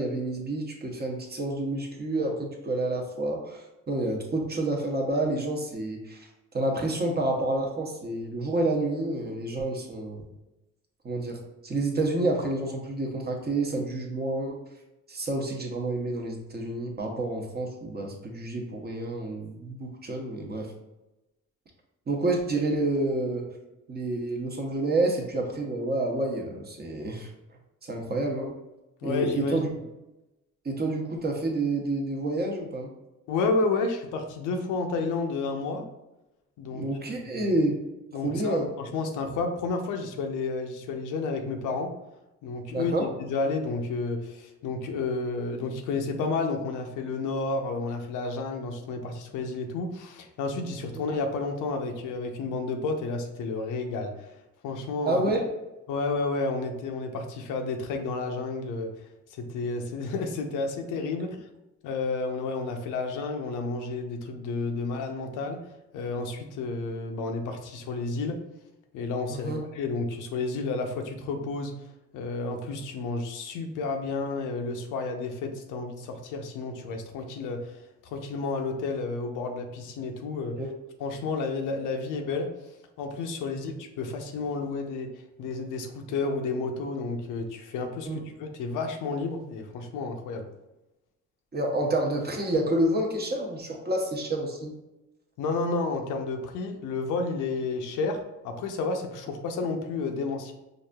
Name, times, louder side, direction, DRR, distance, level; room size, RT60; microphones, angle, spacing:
voice 1, 0.0-6.3 6.5-10.3 11.0-11.4 11.6-14.6 15.1-20.7 22.1-23.4 23.9-27.3 27.8-28.5 29.0-29.7 30.6-32.9 36.7-37.7 38.2-38.6 42.7-43.1 55.0-55.4 69.3-69.6 80.6-80.7 83.5-83.6 88.0-88.2 91.5-94.7, right 2 dB, 30° right, 1 dB, 0.8 m, -29 dB
voice 2, 29.0-29.7 33.3-35.9 36.6-36.9 37.3-37.4 38.1-41.9 42.4-42.9 43.2-54.3 54.6-55.2 55.9-58.9 59.4-61.4 61.8-65.6 65.9-68.4 68.9-71.7 72.1-77.8 78.0-80.6 81.0-82.5 83.0-85.1 85.4-88.1 88.4-90.5 95.4-100.5, left 3 dB, 90° left, 4 dB, 0.6 m, -31 dB
4.7 x 2.5 x 2.3 m, 0.98 s
cardioid pair, 90°, 30 cm